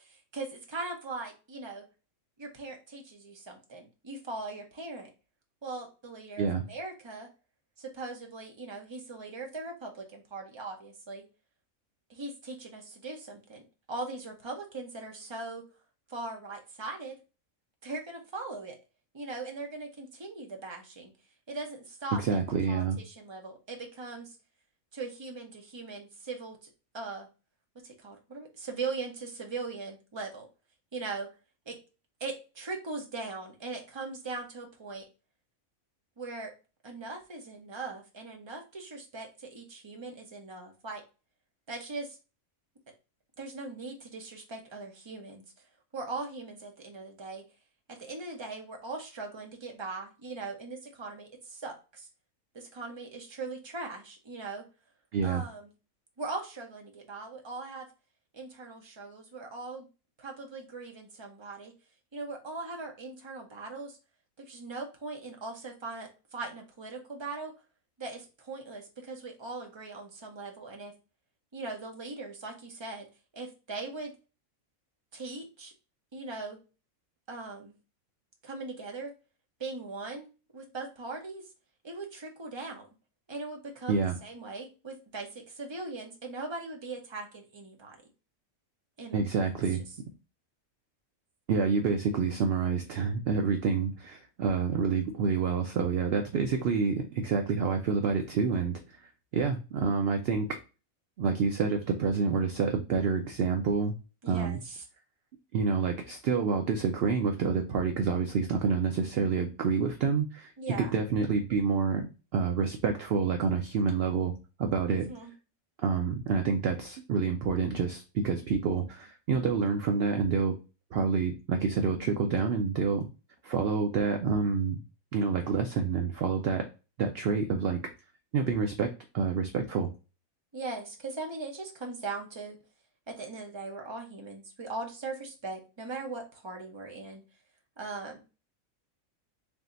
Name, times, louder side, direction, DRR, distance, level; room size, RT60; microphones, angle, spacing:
voice 1, 0.0-1.8 2.4-5.1 5.6-7.3 7.8-11.2 12.1-13.6 13.9-15.6 16.1-17.1 17.8-18.7 19.1-21.1 21.5-22.4 22.7-24.4 24.9-26.6 26.9-27.3 27.8-30.5 30.9-31.3 31.7-31.8 32.2-35.0 36.2-36.5 36.8-41.0 41.7-42.2 43.4-45.4 45.9-47.4 47.9-52.1 52.5-54.6 55.2-55.7 56.2-57.9 58.3-59.9 60.2-61.7 62.1-64.0 64.4-67.5 68.0-70.9 71.5-73.1 73.3-74.1 75.1-75.7 76.1-76.6 77.3-77.7 78.4-79.1 79.6-80.3 80.5-81.5 81.8-82.9 83.3-88.0 89.0-89.2 104.2-104.8 110.6-110.9 114.9-115.3 130.5-132.6 133.1-137.2 137.8-138.2, right 3 dB, 25° right, 2 dB, 0.7 m, -40 dB
voice 2, 22.1-23.0 55.1-55.4 83.9-84.2 89.1-89.8 91.5-100.5 101.2-103.9 104.3-104.6 105.5-110.5 110.8-112.1 112.3-114.3 114.6-115.1 115.8-120.5 120.9-123.1 123.4-124.8 125.1-126.6 127.0-127.8 128.3-129.9, right 5 dB, 65° right, 5 dB, 0.6 m, -28 dB
3.5 x 2.7 x 3.8 m, 0.32 s
omnidirectional pair, 1.5 m